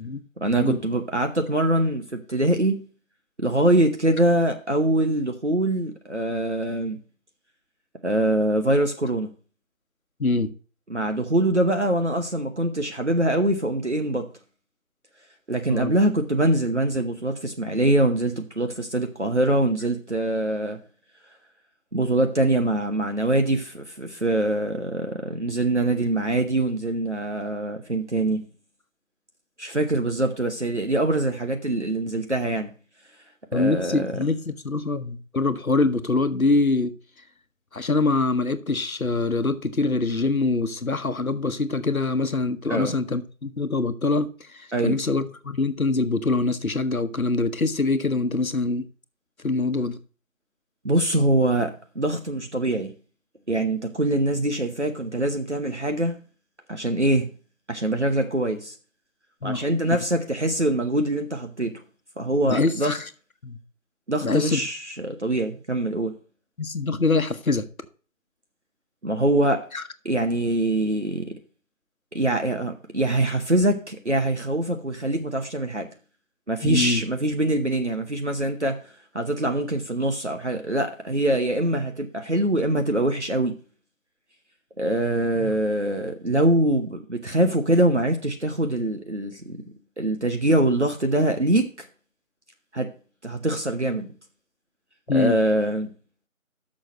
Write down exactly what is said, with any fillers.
انا كنت ببقى قعدت اتمرن في ابتدائي لغاية كده اول دخول آه آه فيروس كورونا. امم مع دخوله ده بقى وانا اصلا ما كنتش حاببها قوي، فقمت ايه مبطل. لكن اه قبلها كنت بنزل بنزل بطولات في اسماعيلية، ونزلت بطولات في استاد القاهرة، ونزلت آه بطولات تانية مع مع نوادي في, في, في نزلنا نادي المعادي، ونزلنا فين تاني مش فاكر بالظبط، بس دي دي ابرز الحاجات اللي اللي نزلتها يعني. انا نفسي كان آه نفسي بصراحة اجرب حوار البطولات دي، عشان انا ما ما لعبتش آه، رياضات كتير غير الجيم والسباحة وحاجات بسيطة كده، مثلا تبقى اه مثلا تمرين كده وبطلها. كان ايوه. نفسي اجرب حوار ان انت تنزل بطولة والناس تشجع والكلام ده. بتحس بايه كده وانت مثلا في الموضوع ده؟ بص، هو ضغط مش طبيعي. يعني انت كل الناس دي شايفاك، وانت لازم تعمل حاجة. عشان ايه؟ عشان يبقى شكلك كويس، وعشان اه انت نفسك تحس بالمجهود اللي انت حطيته. فهو بحس ضغط ضغط بحس مش طبيعي. كمل قول. بحس الضغط ده يحفزك. ما هو يعني يا يا يا هيحفزك يا هيخوفك ويخليك ما تعرفش تعمل حاجة. مفيش امم مفيش بين البنين. يعني مفيش مثلا انت هتطلع ممكن في النص او حاجة. لا، هي يا اما هتبقى حلو يا اما هتبقى وحش قوي. أه لو بتخافوا كده ومعرفتش تاخد ال- ال- التشجيع والضغط ده ليك، هت هتخسر جامد. امم أه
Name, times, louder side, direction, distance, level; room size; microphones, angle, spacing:
voice 1, 0.4-2.8 3.4-7.0 8.0-9.3 10.9-14.3 15.5-20.8 21.9-28.4 29.6-32.7 33.5-34.2 42.7-43.0 44.7-45.0 50.8-52.9 53.5-56.2 56.7-57.3 57.7-58.7 59.4-61.7 62.2-63.0 64.1-66.1 69.0-69.6 70.0-71.3 72.1-75.9 76.5-78.8 79.1-83.5 84.8-89.6 90.0-91.9 92.7-92.9 93.2-94.1 95.1-95.9, right 1 dB, 55° right, 1.1 m, -23 dB
voice 2, 10.2-10.5 15.7-15.9 33.5-36.9 37.7-44.3 44.5-48.8 49.4-49.9 59.4-59.7 62.5-63.0 63.4-63.6 64.2-64.6 66.6-67.7 69.7-69.8 76.6-77.0 85.4-85.5 95.1-95.4, left 3 dB, 85° left, 1.1 m, -24 dB
6.4 x 6.4 x 7.4 m
figure-of-eight pair, 180°, 41 cm